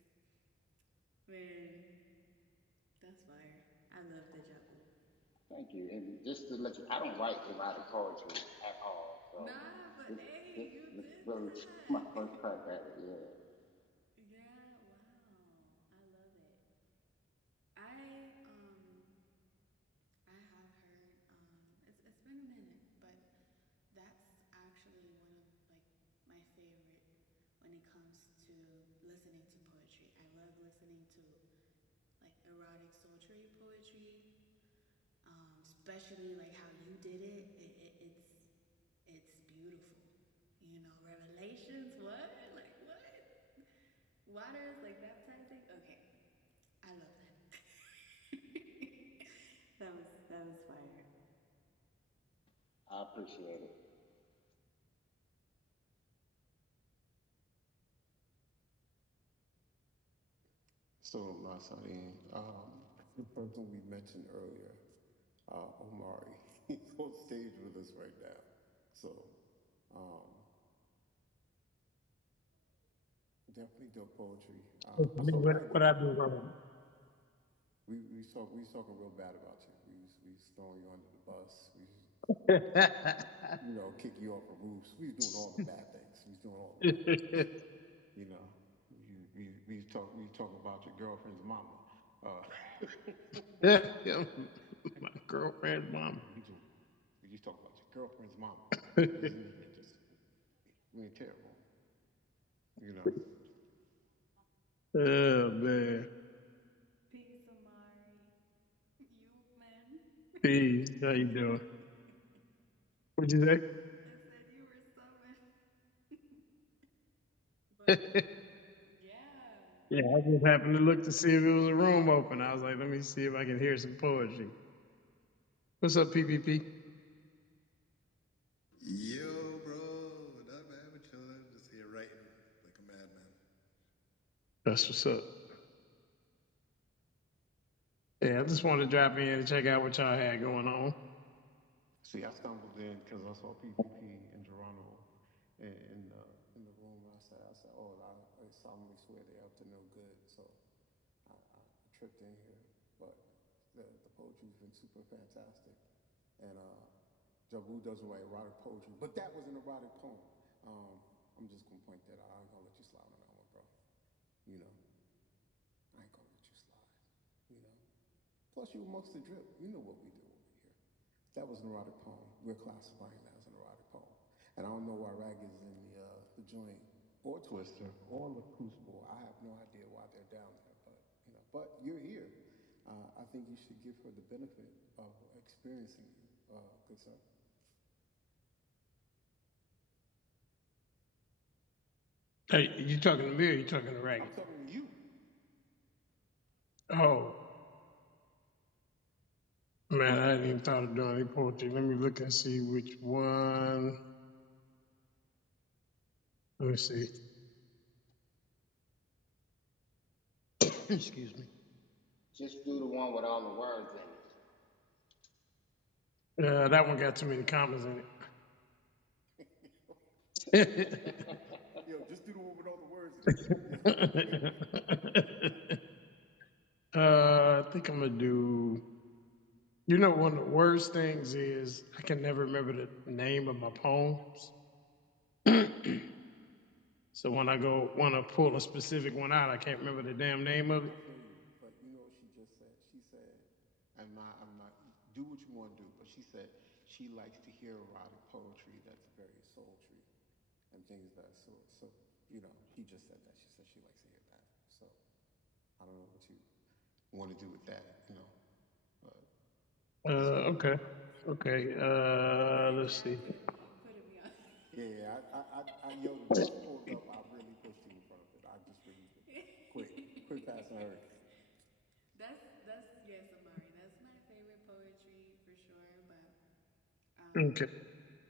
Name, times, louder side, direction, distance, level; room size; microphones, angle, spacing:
voice 1, 1.3-1.9 3.0-4.9 9.4-12.2 14.2-16.6 17.8-19.0 20.3-22.8 23.0-23.2 23.9-24.2 24.5-25.8 26.3-27.0 27.6-31.4 32.2-34.2 35.2-38.1 39.1-40.1 40.6-43.3 43.6-44.0 44.3-46.0 46.8-48.9 49.2-51.0 107.1-108.3 109.0-110.0 110.8-111.4 112.1-112.2 113.4-113.5 114.0-115.4 116.1-116.4 117.8-118.5 118.8-120.3 262.5-264.9 265.9-266.0 268.8-269.8 270.2-270.4 271.3-271.6 272.1-276.3 277.2-277.7, right 2 dB, 70° right, 2.5 m, -56 dB
voice 2, 5.5-9.5 10.1-10.2 10.6-13.4 52.9-53.7 212.3-214.2 220.4-220.5 221.0-221.8, left 2 dB, 30° left, 1.3 m, -42 dB
voice 3, 61.0-64.8 65.5-68.4 68.9-69.3 69.9-70.4 73.5-75.8 77.9-82.1 83.4-87.0 88.2-88.6 88.9-93.5 94.6-94.7 94.9-95.0 95.9-96.6 97.2-98.6 99.2-100.0 100.7-101.6 102.8-103.1 142.0-145.1 145.6-150.6 151.3-152.7 153.0-153.3 153.7-155.8 156.4-156.9 157.5-160.2 160.6-161.0 161.4-163.7 164.5-164.8 165.9-166.9 167.5-167.8 168.6-170.4 170.6-170.7 171.3-176.8 177.2-187.2 194.2-194.9 219.4-220.0 221.9-223.3 223.7-223.8 224.2-224.6 225.2-225.3 240.6-243.4 243.9-250.0 250.7-252.0 252.3-254.4 254.7-254.9 255.8-256.4 257.1-258.3 259.0-259.3 260.2-260.5 264.7-269.3 269.7-269.9 270.3-271.0, right 2 dB, 45° right, 1.1 m, -51 dB
voice 4, 75.0-76.5 82.5-83.2 83.4-83.6 86.8-87.5 93.6-94.5 95.0-96.2 99.0-99.3 104.9-106.1 110.4-111.6 113.2-113.6 117.9-118.2 119.9-124.5 125.8-126.6 134.7-135.2 138.2-140.9 192.5-194.2 196.9-197.3 199.9-204.0 206.6-207.1 210.6-211.5 216.4-218.3 220.5-220.9 223.3-223.6 223.8-224.5 224.9-225.8 226.9-228.8 229.9-234.5 235.5-236.1 237.1-240.9 260.0-260.8 261.2-263.2 266.3-266.5 277.3-277.7, left 4 dB, 45° left, 0.5 m, -30 dB
voice 5, 128.7-132.3 132.6-133.3, left 3 dB, 85° left, 1.4 m, -46 dB
22.0 x 21.0 x 9.9 m
head